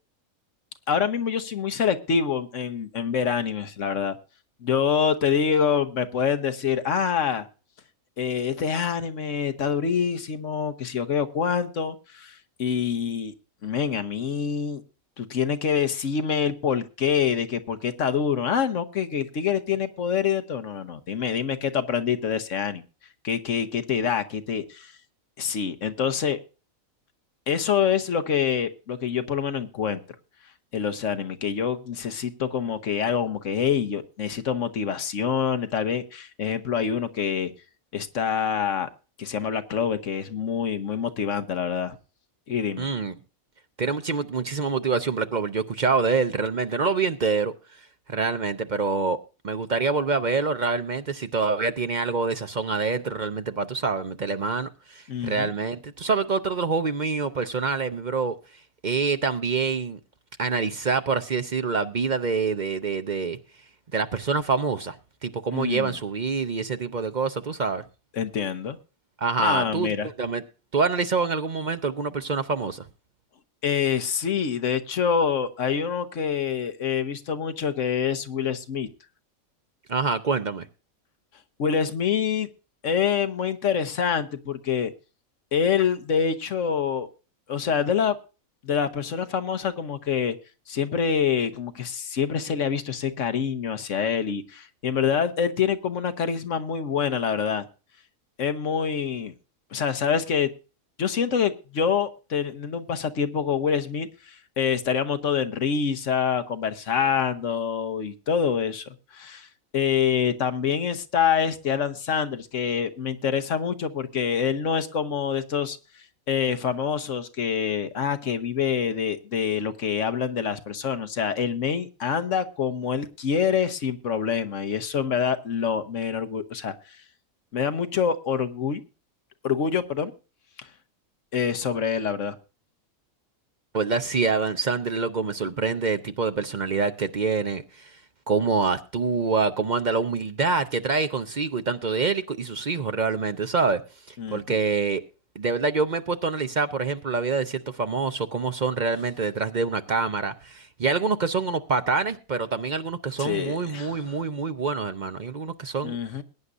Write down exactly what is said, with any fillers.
Ahora mismo yo soy muy selectivo en, en ver animes, la verdad. Yo te digo, me pueden decir, ah, eh, este anime está durísimo, que si yo creo cuánto. Y, men, a mí, tú tienes que decirme el porqué, de que por qué está duro. Ah, no, que, que el tigre tiene poder y de todo. No, no, no. Dime, dime qué tú aprendiste de ese anime. ¿Qué, qué, qué te da? ¿Qué te...? Sí, entonces, eso es lo que, lo que yo por lo menos encuentro en los animes, que yo necesito como que algo como que, hey, yo necesito motivación, tal vez, ejemplo, hay uno que está, que se llama Black Clover, que es muy, muy motivante, la verdad. Y dime. Mm, tiene muchísimo- muchísima motivación Black Clover. Yo he escuchado de él realmente. No lo vi entero, realmente, pero me gustaría volver a verlo realmente. Si todavía tiene algo de sazón adentro, realmente, para tú sabes, meterle mano. Ujú. Realmente. Tú sabes que otro de los hobbies míos personales, mi bro, es también analizar, por así decirlo, la vida de, de, de, de, de las personas famosas. Tipo, cómo llevan Mm, su vida y ese tipo de cosas, tú sabes. entiendo. Ajá, Ah, tú, mira. cuéntame, ¿tú has analizado en algún momento alguna persona famosa? Eh, sí, de hecho, hay uno que he visto mucho que es Will Smith. Ajá, cuéntame. Will Smith es muy interesante porque él, de hecho, o sea, de la, de las personas famosas como que siempre, como que siempre se le ha visto ese cariño hacia él y, y en verdad él tiene como una carisma muy buena, la verdad. Es muy, o sea, sabes que yo siento que yo teniendo un pasatiempo con Will Smith, eh, estaríamos todos en risa, conversando y todo eso. Eh, también está este Adam Sanders, que me interesa mucho porque él no es como de estos eh, famosos que, ah, que vive de, de lo que hablan de las personas. O sea, el May anda como él quiere sin problema y eso me da, lo, me enorgu- o sea, me da mucho orgullo, orgullo, perdón, eh, sobre él, la verdad. La verdad, sí, Adam Sandler, loco, me sorprende el tipo de personalidad que tiene, cómo actúa, cómo anda la humildad que trae consigo y tanto de él y, co- y sus hijos realmente, ¿sabes? Ujú. Porque de verdad yo me he puesto a analizar, por ejemplo, la vida de ciertos famosos, cómo son realmente detrás de una cámara. Y hay algunos que son unos patanes, pero también algunos que son Sí. muy, muy, muy, muy buenos, hermano. Hay algunos que son Ujú.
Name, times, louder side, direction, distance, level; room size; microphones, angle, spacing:
voice 1, 0.9-4.2 4.6-7.5 8.2-13.3 13.6-14.8 15.2-22.8 23.2-24.9 25.4-26.4 27.5-30.0 30.7-37.5 37.9-38.9 39.2-42.0 42.5-42.9 55.1-55.5 65.5-66.0 68.1-68.8 69.4-70.1 73.6-78.9 81.6-82.5 82.8-84.9 85.5-87.1 87.5-88.2 88.6-90.4 90.7-97.7 98.4-99.3 99.7-100.5 101.0-109.5 109.7-115.8 116.3-126.7 127.5-128.8 129.4-130.1 131.3-132.3 144.2-144.6 153.2-154.0 155.8-156.2, left 7 dB, 65° left, 1.3 m, -26 dB
voice 2, 42.8-43.1 43.8-47.5 48.1-49.2 49.4-58.4 58.8-60.0 60.4-63.4 63.9-65.0 65.2-67.8 69.2-70.4 70.7-72.9 79.9-80.7 133.7-137.9 138.3-143.8 144.1-145.0 145.4-156.0, right 4 dB, 45° right, 0.7 m, -26 dB
21.5 x 9.7 x 2.5 m
omnidirectional pair, 1.5 m